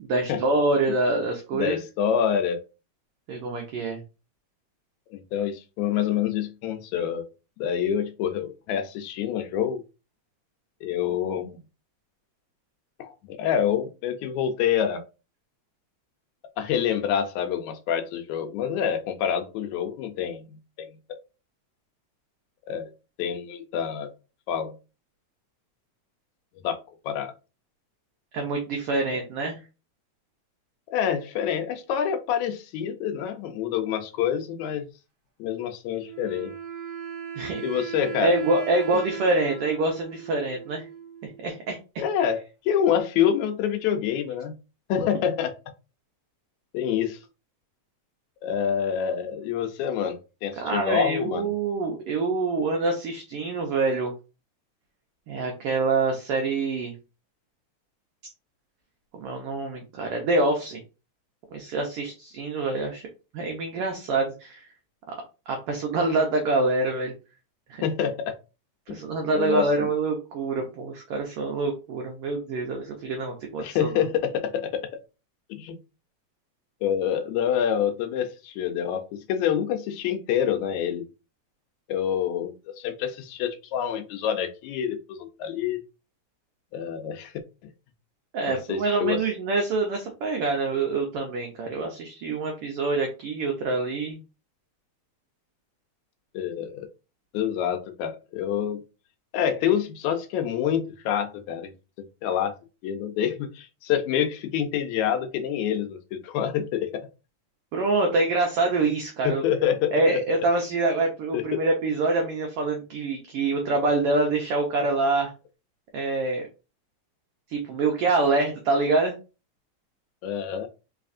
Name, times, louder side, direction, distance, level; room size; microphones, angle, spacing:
voice 1, 0.0-1.8 3.3-4.0 28.3-29.6 37.4-37.6 38.2-40.9 41.2-41.8 50.5-54.1 55.3-57.0 59.1-60.8 61.5-63.0 63.3-64.7 65.5-67.1 67.7-67.8 68.9-73.9 88.3-94.2 107.7-109.4 109.9-115.3 115.9-116.5 117.5-119.1, right 3 dB, 80° right, 1.3 m, -25 dB
voice 2, 1.5-2.6 5.1-7.3 7.6-9.8 10.8-11.6 13.0-15.0 16.6-20.9 22.7-22.9 23.2-24.1 24.5-24.8 26.6-26.8 27.0-27.3 30.9-34.9 35.4-36.5 37.6-38.3 42.0-44.6 44.9-45.6 46.7-47.2 48.4-51.5 67.8-68.3 68.9-69.0 69.3-69.9 73.6-74.8 75.5-75.8 76.8-81.1 81.9-85.8 86.7-87.3 88.5-89.3 96.3-96.9 97.3-98.8 99.3-101.7 102.2-102.6 102.8-107.0 109.2-110.2 111.3-111.6 120.2-120.7, left 9 dB, 80° left, 1.9 m, -27 dB
Wind instrument woodwind instrument, 36.0-41.5, right 7 dB, 55° right, 1.5 m, -37 dB
4.2 x 3.3 x 2.4 m
omnidirectional pair, 3.3 m